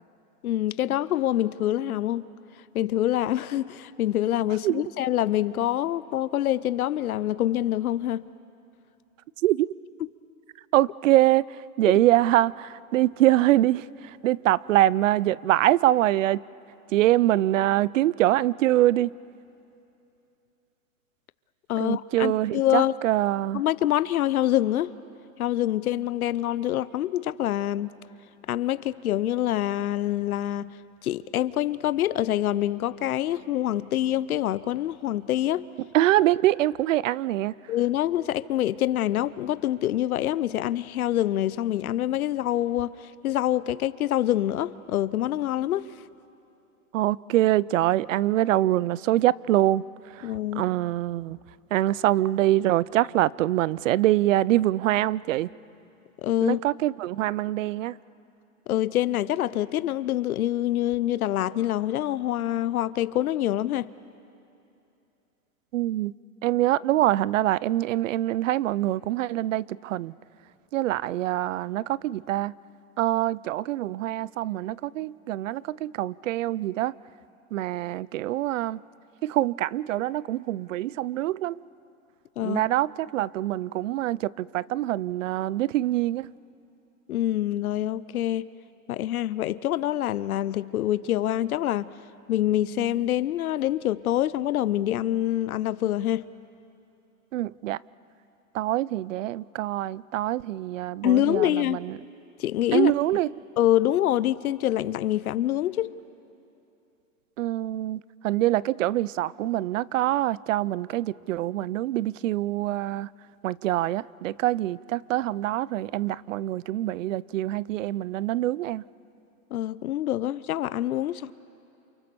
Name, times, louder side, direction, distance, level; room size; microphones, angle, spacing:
voice 1, 0.4-2.2 2.7-8.2 21.7-22.9 23.5-24.9 25.4-27.9 28.5-30.8 31.0-35.7 37.7-45.9 50.2-50.6 56.2-56.6 58.7-63.9 82.4-82.6 87.1-88.5 88.9-91.9 92.3-96.2 101.0-101.8 102.4-102.9 103.6-106.0 119.5-121.3, left 13 dB, 70° left, 0.8 m, -26 dB
voice 2, 10.7-16.4 16.9-19.1 21.8-23.6 35.9-37.5 46.9-49.8 50.1-50.3 50.6-51.4 51.7-55.5 56.4-58.0 65.7-66.1 66.4-70.1 70.7-72.5 73.0-76.9 77.5-78.8 79.2-81.6 82.4-86.3 97.3-97.8 98.5-102.0 102.7-103.3 107.4-113.1 113.4-118.8, right 15 dB, 55° right, 0.6 m, -24 dB
29.0 x 29.0 x 6.9 m
hypercardioid pair, 135°, 45 cm